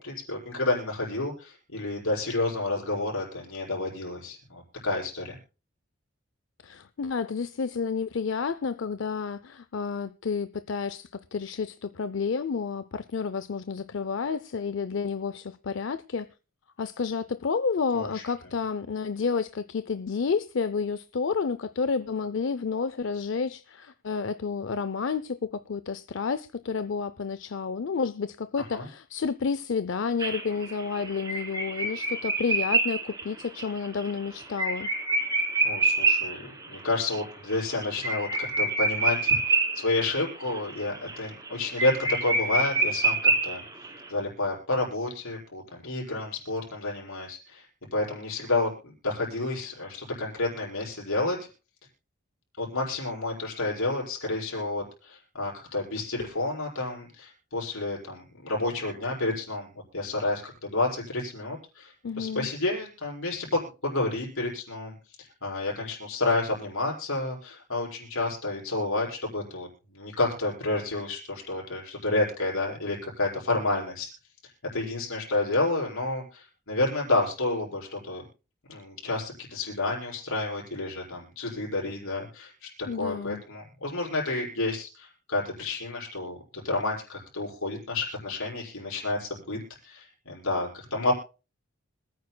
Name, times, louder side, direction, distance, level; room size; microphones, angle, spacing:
voice 1, 0.0-5.4 17.9-18.2 28.6-28.9 35.6-41.9 42.2-43.6 44.1-47.7 47.9-51.5 52.6-74.1 74.7-78.2 78.7-86.4 86.6-91.1, left 2 dB, 85° left, 5.6 m, -30 dB
voice 2, 6.6-16.3 16.8-34.9 62.0-62.5 82.9-83.4, left 5 dB, 60° left, 0.5 m, -30 dB
sound 1, 30.2-36.4 36.7-36.8 37.1-37.2 37.5-40.1 40.5-40.8 41.1-41.2 41.5-41.6 41.8-43.9, right 3 dB, 15° right, 1.5 m, -26 dB
26.0 x 9.5 x 2.2 m
head